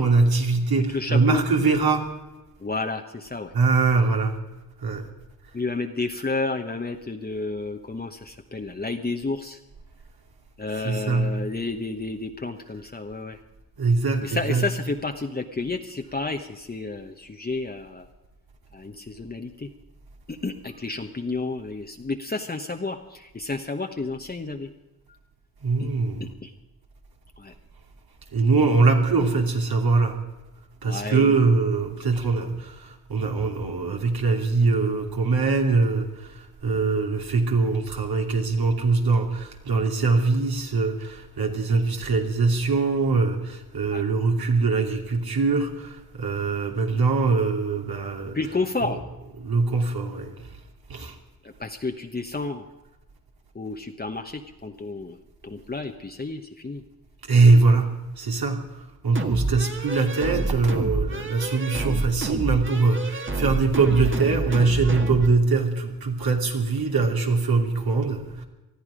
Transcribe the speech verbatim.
en activité. Marc Vera. Voilà, c'est ça, ouais. Ah, voilà. Ouais. Il va mettre des fleurs, il va mettre de, comment ça s'appelle, l'ail des ours. Euh, des, des, des, des plantes comme ça, ouais, ouais. Exact. Et ça, exact. Et ça, ça fait partie de la cueillette, c'est pareil, c'est euh, sujet à, à une saisonnalité. Avec les champignons, avec... mais tout ça, c'est un savoir. Et c'est un savoir que les anciens, ils avaient. Mmh. Ouais. Et nous, on l'a plus, en fait, ce savoir-là. Parce ouais. que, euh, peut-être, on a, on a, on, on, avec la vie euh, qu'on mène, euh, euh, le fait qu'on travaille quasiment tous dans, dans les services, euh, la désindustrialisation, euh, euh, le recul de l'agriculture, euh, maintenant... Euh, bah, puis le confort. Le confort, oui. Parce que tu descends au supermarché, tu prends ton, ton plat et puis ça y est, c'est fini. Et voilà, c'est ça. On ne se casse plus la tête. Euh, la solution facile, même pour euh, faire des pommes de terre, on achète des pommes de terre tout, tout prêtes sous vide à réchauffer au micro-ondes.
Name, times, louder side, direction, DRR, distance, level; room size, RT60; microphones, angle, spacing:
voice 1, 0.0-2.1 3.5-4.4 4.8-5.1 10.7-11.4 13.8-14.7 25.6-26.2 28.3-30.2 30.8-48.6 48.8-50.5 50.9-51.2 57.3-68.4, right 3 dB, 70° right, 2 dB, 2.9 m, -22 dB
voice 2, 0.9-1.4 2.6-3.5 5.5-9.6 10.6-13.4 14.2-18.1 18.7-19.7 20.3-24.7 25.8-25.9 26.2-26.5 27.4-27.5 30.8-31.4 43.9-44.0 48.3-49.0 51.4-52.7 53.5-56.8, left 3 dB, 25° left, 4 dB, 1.1 m, -31 dB
sound 1, 59.2-65.3, right 3 dB, 30° right, 1.8 m, -28 dB
20.0 x 13.0 x 5.1 m, 1.1 s
cardioid pair, 75°, 38 cm